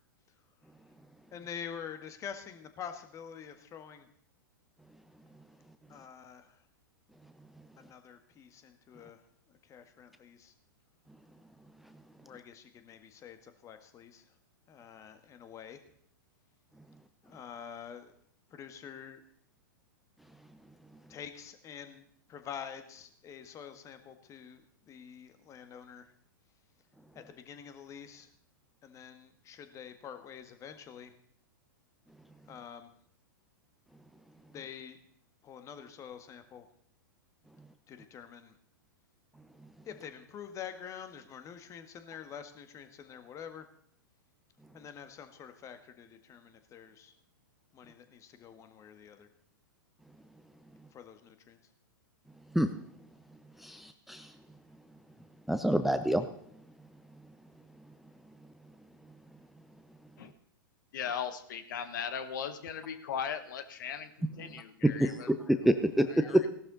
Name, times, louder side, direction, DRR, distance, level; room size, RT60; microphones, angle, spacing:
voice 1, 1.3-4.1 5.9-6.6 7.8-9.2 9.6-10.5 12.2-14.2 14.7-15.8 17.2-18.1 18.5-19.2 21.1-26.1 27.1-28.3 28.8-31.1 32.5-32.9 34.4-35.0 35.4-36.7 37.9-38.5 39.8-43.6 44.7-47.1 47.7-49.3 50.9-51.6, left 8 dB, 30° left, 9 dB, 1.6 m, -47 dB
voice 2, 53.6-54.3 55.5-56.3 64.8-65.4 65.6-66.5, right 1 dB, ahead, 9 dB, 0.7 m, -27 dB
voice 3, 60.9-65.6 66.1-66.5, left 7 dB, 65° left, 11 dB, 1.2 m, -38 dB
16.5 x 12.0 x 4.0 m, 0.65 s
hypercardioid pair, 105°, 11 cm